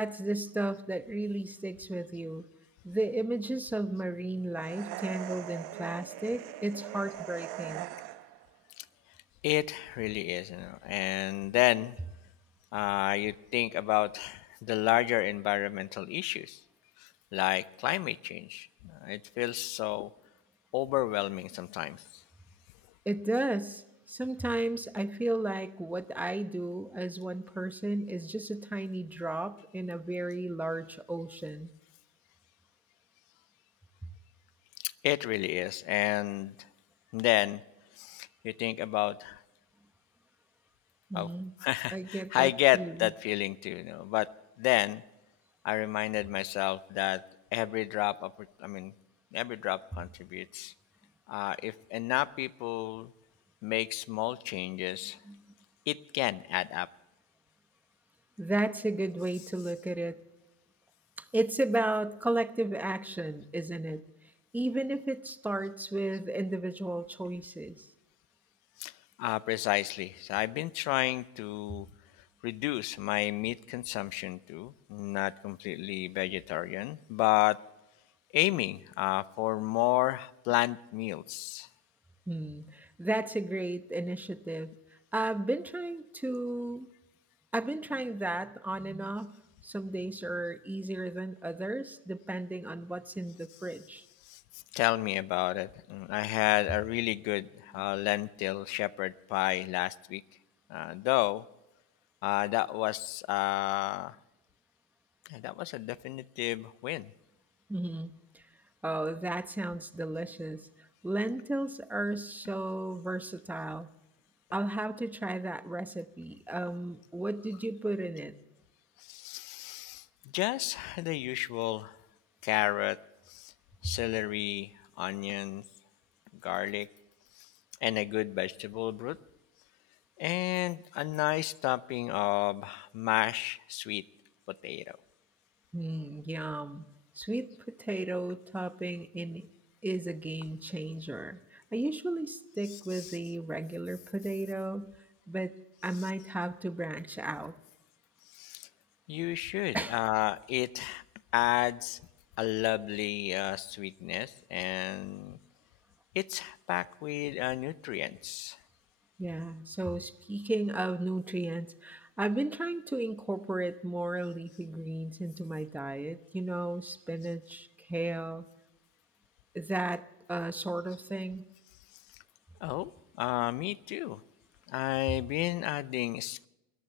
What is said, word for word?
That's the stuff that really sticks with you. The images of marine life tangled in plastic, it's heartbreaking. It really is, you know. And then uh, you think about the larger environmental issues like climate change. Uh, it feels so overwhelming sometimes. It does. Sometimes I feel like what I do as one person is just a tiny drop in a very large ocean. It really is. And then you think about, oh, Mhm. I get I that get feeling. that feeling too, you know. But then I reminded myself that every drop of, I mean, every drop contributes. Uh, if enough people make small changes, it can add up. That's a good way to look at it. It's about collective action, isn't it? Even if it starts with individual choices. Uh, precisely. So I've been trying to reduce my meat consumption too, not completely vegetarian, but aiming uh, for more plant meals. Hmm. That's a great initiative. I've been trying to I've been trying that on and off. Some days are easier than others, depending on what's in the fridge. Tell me about it. Mm, I had a really good uh, lentil shepherd pie last week, uh, though uh, that was uh, that was a definitive win. Mhm. Oh, that sounds delicious. Lentils are so versatile. I'll have to try that recipe. Um, what did you put in it? Just the usual carrot, celery, onions, garlic, and a good vegetable broth, and a nice topping of mashed sweet potato. Hmm, yum. Sweet potato topping in is a game changer. I usually stick with the regular potato, but I might have to branch out. You should. Uh, it adds a lovely uh, sweetness and it's packed with uh, nutrients. Yeah, so speaking of nutrients, I've been trying to incorporate more leafy greens into my diet, you know, spinach, kale, that uh, sort of thing. Oh, uh, me too. I've been adding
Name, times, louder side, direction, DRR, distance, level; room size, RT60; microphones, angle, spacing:
voice 1, 0.0-2.4 2.8-7.9 23.1-31.7 41.1-41.5 41.9-43.1 55.3-55.4 58.4-60.2 61.2-64.0 64.5-67.9 82.3-84.7 85.1-86.9 87.5-89.3 89.6-94.0 107.7-108.4 108.8-110.7 111.0-113.9 114.5-118.3 135.7-136.9 137.1-137.5 137.8-139.5 139.8-144.9 145.3-145.5 145.8-147.5 149.7-149.9 159.2-168.4 169.5-170.0 170.3-171.4, right 1 dB, 5° right, 11 dB, 0.9 m, -34 dB
sound 1, 4.6-8.4, right 15 dB, 65° right, 1.0 m, -41 dB
voice 2, 9.4-12.0 12.7-16.6 17.0-20.1 20.7-22.2 34.8-36.6 37.1-37.6 38.0-39.4 41.1-41.3 41.6-44.3 44.6-45.0 45.6-47.2 47.5-48.3 48.6-48.9 49.3-50.7 51.3-53.1 53.6-55.2 55.9-56.9 68.8-68.9 69.2-71.9 72.4-77.6 78.3-81.7 94.3-94.4 94.7-100.2 100.7-101.4 102.2-104.2 105.3-107.1 119.0-120.0 120.3-122.0 122.4-123.0 123.3-123.5 123.8-124.7 125.0-125.6 126.4-126.9 127.8-129.2 130.2-134.0 134.6-135.0 142.7-143.2 148.3-148.7 149.1-151.0 151.3-152.0 152.4-155.4 156.1-158.6 172.6-172.9 173.2-174.2 174.7-176.5, left 20 dB, 80° left, 18 dB, 0.8 m, -31 dB
29.0 x 14.5 x 3.3 m, 0.94 s
supercardioid pair, 120°, 40 cm